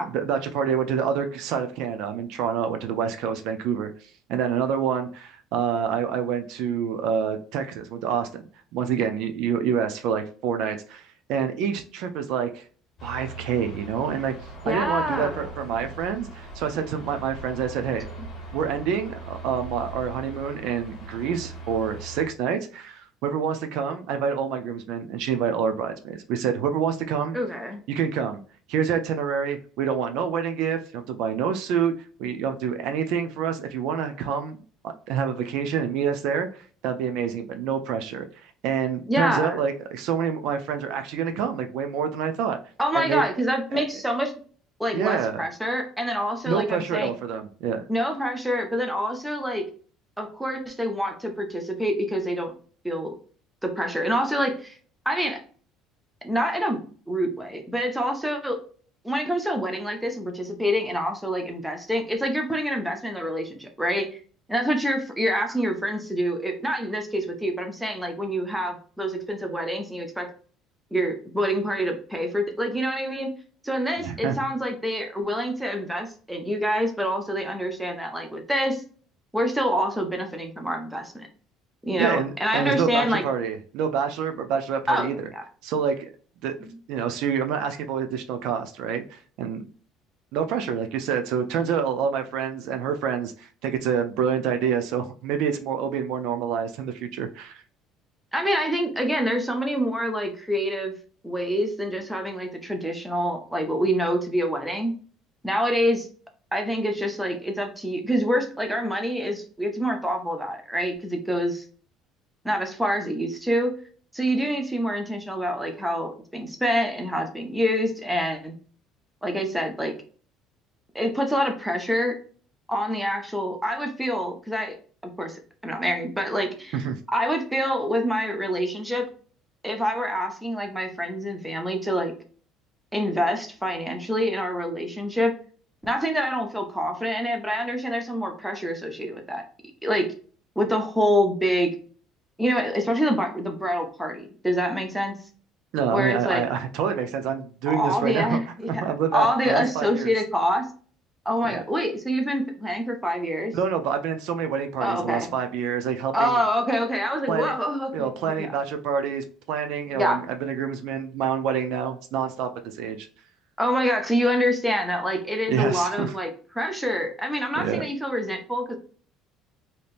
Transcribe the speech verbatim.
bachelor party, I went to the other side of Canada. I'm in Toronto. I went to the West Coast, Vancouver. And then another one, uh, I, I went to uh, Texas, went to Austin. Once again, U U S for like four nights. And each trip is like five K, you know? And like, yeah. I didn't want to do that for, for my friends. So I said to my, my friends, I said, hey, we're ending um, our honeymoon in Greece for six nights. Whoever wants to come, I invited all my groomsmen, and she invited all our bridesmaids. We said, whoever wants to come, okay. you can come. Here's the itinerary. We don't want no wedding gift. You don't have to buy no suit. We, you don't have to do anything for us. If you want to come and have a vacation and meet us there, that'd be amazing, but no pressure. And yeah. turns out, like, like, so many of my friends are actually going to come, like, way more than I thought. Oh, my and God, because that makes so much, like, yeah. less pressure. And then also, no like, no pressure I'm saying, at all for them. Yeah. No pressure, but then also, like, of course, they want to participate because they don't feel the pressure. And also, like, I mean, not in a rude way, but it's also, when it comes to a wedding like this and participating and also, like, investing, it's like you're putting an investment in the relationship, right? And that's what you're you're asking your friends to do. If not in this case with you, but I'm saying, like, when you have those expensive weddings and you expect your wedding party to pay for, th- like, you know what I mean? So in this, it sounds like they are willing to invest in you guys, but also they understand that, like, with this, we're still also benefiting from our investment, you know? Yeah, and, and I and understand, no like, party. no bachelor or bachelorette party oh, either. Yeah. So, like, the you know, so you're, I'm not asking about additional cost, right? And no pressure, like you said. So it turns out a lot of my friends and her friends think it's a brilliant idea. So maybe it's more, it'll be more normalized in the future. I mean, I think, again, there's so many more, like, creative ways than just having, like, the traditional, like, what we know to be a wedding. Nowadays, I think it's just, like, it's up to you. Because we're, like, our money is, we have to be more thoughtful about it, right? Because it goes not as far as it used to. So you do need to be more intentional about, like, how it's being spent and how it's being used. And like I said, like, it puts a lot of pressure on the actual, I would feel, because I, of course, I'm not married, but, like, I would feel with my relationship, if I were asking, like, my friends and family to, like, invest financially in our relationship, not saying that I don't feel confident in it, but I understand there's some more pressure associated with that. Like, with the whole big, you know, especially the the bridal party. Does that make sense? No, Where I mean, it's like, I, I, it totally makes sense. I'm doing this right the, now. Yeah, all the associated costs. Oh my yeah. God. Wait, so you've been planning for five years? No, no, but I've been in so many wedding parties oh, okay. the last five years, like helping. Oh, okay, okay. I was like, planning, whoa. Okay. You know, planning yeah. bachelor parties, planning, you know, yeah. I've been a groomsman, my own wedding now. It's nonstop at this age. Oh my God. So you understand that, like, it is yes. a lot of, like, pressure. I mean, I'm not yeah. saying that you feel resentful, because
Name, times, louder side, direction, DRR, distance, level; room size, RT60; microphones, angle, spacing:
voice 1, 0.0-12.6 13.0-14.3 14.6-18.1 18.5-27.4 27.9-28.4 28.7-31.9 32.2-34.6 34.8-42.6 42.9-43.2 43.7-43.8 44.9-45.5 46.5-47.8 74.0-74.4 82.0-85.3 85.6-86.1 86.4-86.5 86.9-89.6 90.3-97.6 126.7-127.0 145.7-148.4 148.7-150.1 151.4-151.6 153.5-156.4 157.3-157.5 157.9-163.1 165.5-166.1 167.6-167.8, right 7 dB, 65° right, 7 dB, 0.4 m, -27 dB
sound 1, 13.0-22.3, right 2 dB, 35° left, 1.0 m, -40 dB
voice 2, 14.6-15.3 27.3-27.8 39.1-39.6 42.8-44.3 44.8-47.1 47.9-49.6 50.2-52.5 52.8-53.1 53.6-54.8 55.1-55.4 56.2-56.8 57.1-58.6 59.0-64.1 64.5-70.3 70.9-73.3 73.6-78.8 79.3-81.3 81.8-83.2 84.9-85.1 85.3-85.4 86.6-86.7 98.3-100.9 101.2-104.9 105.4-106.1 106.5-111.6 112.4-113.7 114.1-118.5 119.2-119.9 120.9-122.2 122.7-124.8 125.0-126.8 127.1-129.1 129.6-132.2 132.9-135.3 135.8-139.4 139.8-140.1 140.6-141.7 142.4-145.2 145.9-146.4 147.7-148.8 149.1-150.7 151.3-153.6 154.8-155.3 156.1-158.1 158.4-158.5 159.9-160.2 163.6-168.8, equal, 5° right, 4 dB, 0.5 m, -26 dB
3.3 x 2.7 x 2.5 m, 0.43 s
cardioid pair, 155°, 0 cm